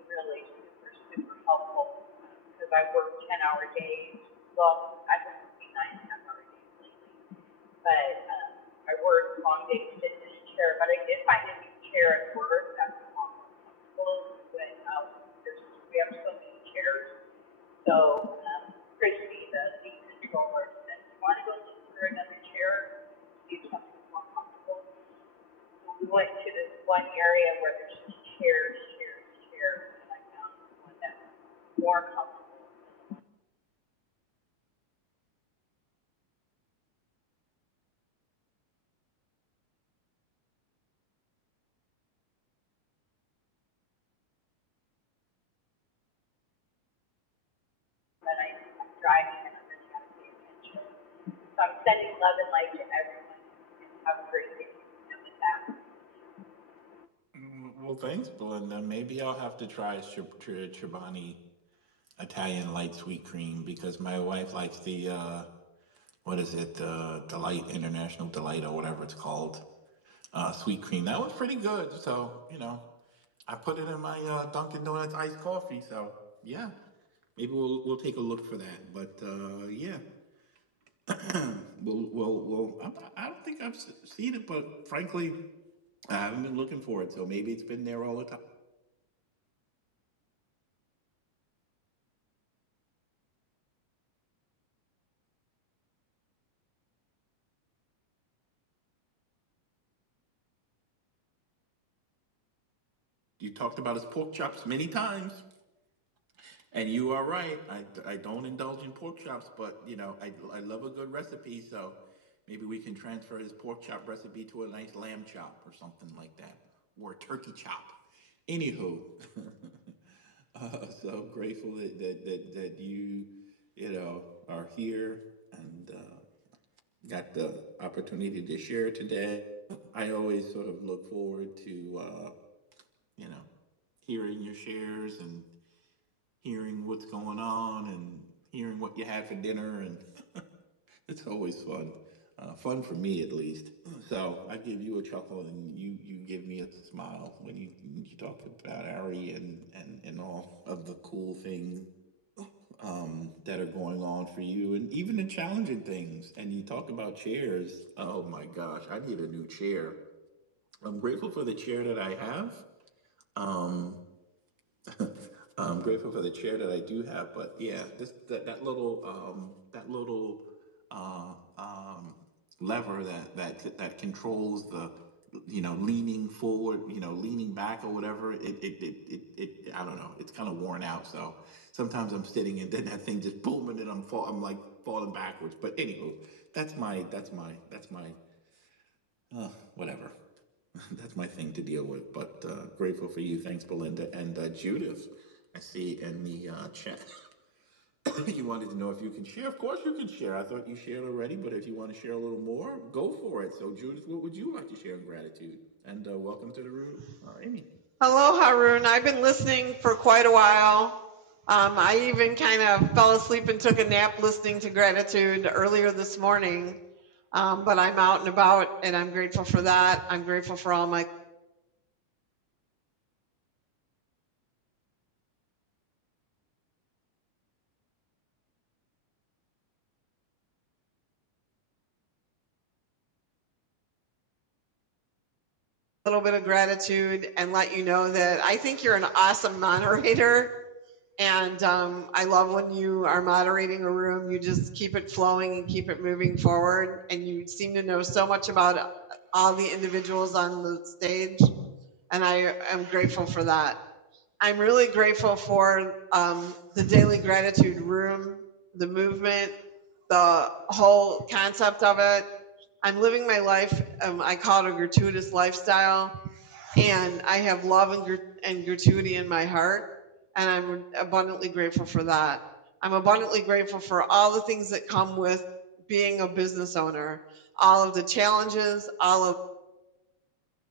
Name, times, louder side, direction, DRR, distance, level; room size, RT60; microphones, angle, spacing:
voice 1, 0.1-0.4 1.1-1.9 2.7-4.1 4.6-4.8 5.1-5.2 5.7-6.4 7.8-8.5 8.8-13.3 14.0-14.2 14.5-15.1 15.4-15.5 15.9-16.4 16.7-17.1 17.9-18.7 19.0-21.6 21.9-22.9 23.5-23.8 24.1-24.2 24.7-24.8 25.9-29.2 29.5-29.8 30.1-30.5 31.0-31.1 31.8-32.2 48.2-49.5 49.9-50.3 50.6-50.8 51.6-53.4 54.0-54.7 55.1-55.7, left 6 dB, 85° left, 10 dB, 1.0 m, -29 dB
voice 2, 57.3-61.4 62.2-65.5 66.3-69.6 70.1-72.8 73.5-76.1 76.4-76.7 77.4-80.0 81.1-85.4 86.0-88.4 103.4-105.4 106.4-111.9 112.5-116.6 117.0-117.8 118.1-119.7 120.1-123.3 123.8-125.2 125.5-126.2 127.0-129.4 129.7-132.3 133.2-133.4 134.1-135.4 136.4-138.2 138.5-140.4 140.9-141.9 142.4-151.9 152.4-152.5 152.8-160.0 160.8-162.6 163.4-164.0 164.8-170.4 170.9-172.1 172.6-174.9 175.3-188.1 189.3-190.1 190.7-197.3 198.0-205.6 205.8-207.6, right 4 dB, 40° right, 7 dB, 2.3 m, -36 dB
voice 3, 208.0-211.0 211.5-216.8 217.3-221.0 236.1-240.5 241.2-248.9 249.3-251.5 252.1-253.7 254.4-258.4 258.7-259.5 260.1-262.2 262.8-266.1 266.5-269.8 270.4-272.4 272.8-275.4 275.9-277.2 277.6-279.3, right 8 dB, 70° right, 11 dB, 2.1 m, -24 dB
29.5 x 28.0 x 4.4 m, 1.0 s
omnidirectional pair, 3.6 m